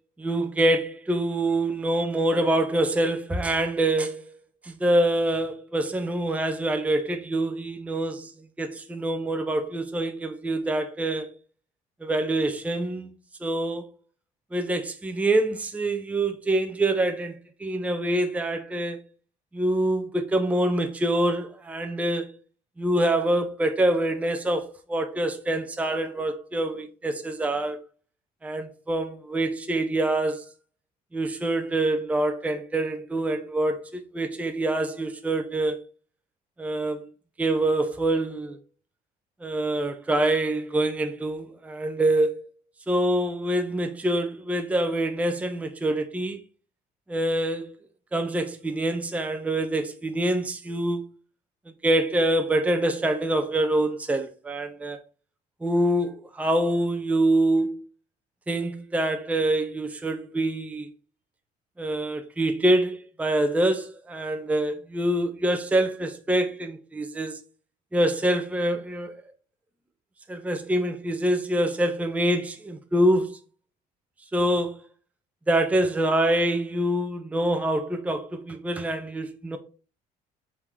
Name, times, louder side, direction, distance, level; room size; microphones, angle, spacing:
voice 1, 0.2-4.4 4.6-8.3 8.6-11.4 12.0-13.1 13.4-13.9 14.5-19.0 19.5-22.3 22.8-27.8 28.4-30.5 31.1-35.8 36.6-37.0 37.4-38.6 39.4-42.5 42.9-46.4 47.1-47.7 48.1-51.1 51.8-55.0 55.6-57.9 58.5-60.9 61.8-67.4 67.9-69.1 70.3-73.3 74.3-74.8 75.5-79.6, right 1 dB, 10° right, 0.5 m, -25 dB
3.7 x 2.8 x 4.6 m
cardioid pair, 110°, 17 cm